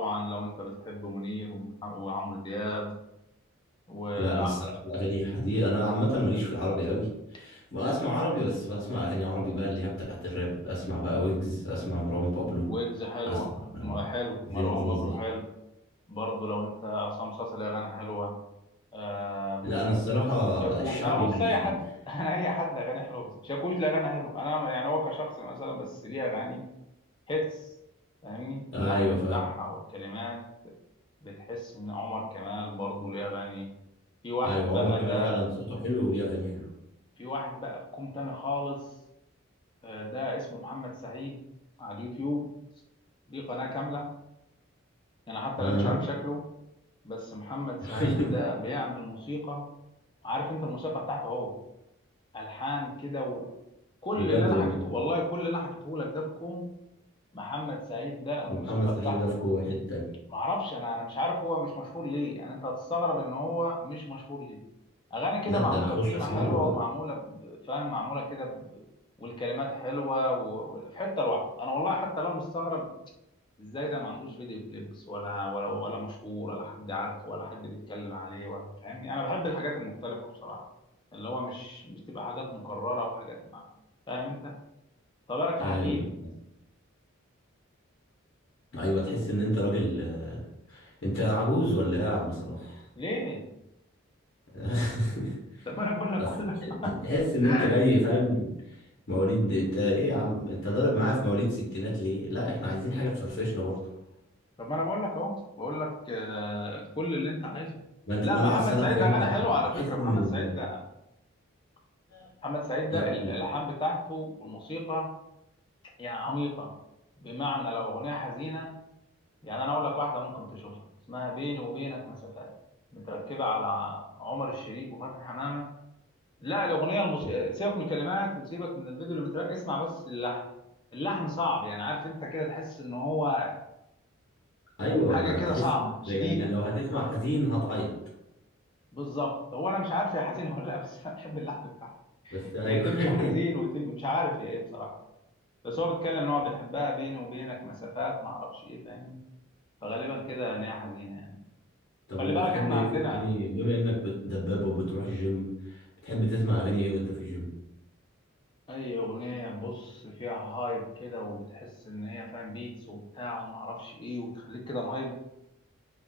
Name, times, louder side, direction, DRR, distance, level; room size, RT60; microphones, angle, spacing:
voice 1, 0.0-2.9 3.9-4.6 12.6-13.5 13.8-15.4 16.1-18.3 18.9-19.8 20.6-26.6 27.3-27.7 28.2-30.4 31.2-33.7 34.2-35.4 37.2-38.9 39.8-41.4 41.8-42.5 43.3-44.1 45.3-46.5 47.0-49.6 50.2-51.5 52.3-53.5 54.0-56.7 57.3-59.2 60.3-64.6 65.1-68.8 69.2-73.0 73.6-80.6 81.1-83.6 84.1-84.6 85.3-86.1 93.0-93.4 95.7-97.0 97.4-97.8 104.6-107.8 108.2-110.8 112.4-115.1 116.0-116.7 117.2-118.7 119.4-120.8 121.1-122.5 122.9-125.7 126.4-130.4 130.9-133.5 135.1-136.5 138.9-141.9 142.2-144.9 145.6-149.2 149.8-151.4 152.2-153.3 158.7-165.1, left 1 dB, 25° left, 0 dB, 0.5 m, -33 dB
voice 2, 4.1-7.1 7.4-12.7 13.3-13.4 13.7-14.0 14.4-15.1 19.6-21.6 28.7-29.4 34.4-36.6 45.6-45.9 47.8-48.3 54.2-54.8 58.5-60.1 65.5-66.7 85.6-85.9 88.7-90.4 90.7-92.8 94.5-95.7 96.2-96.3 96.6-98.5 99.1-103.8 108.1-110.6 112.1-112.3 112.9-113.3 134.8-135.6 136.1-137.9 142.3-143.3 152.1-152.8 153.1-155.5 156.0-157.5, equal, 55° left, -5 dB, 0.8 m, -28 dB
3.5 x 2.3 x 2.2 m, 0.85 s
head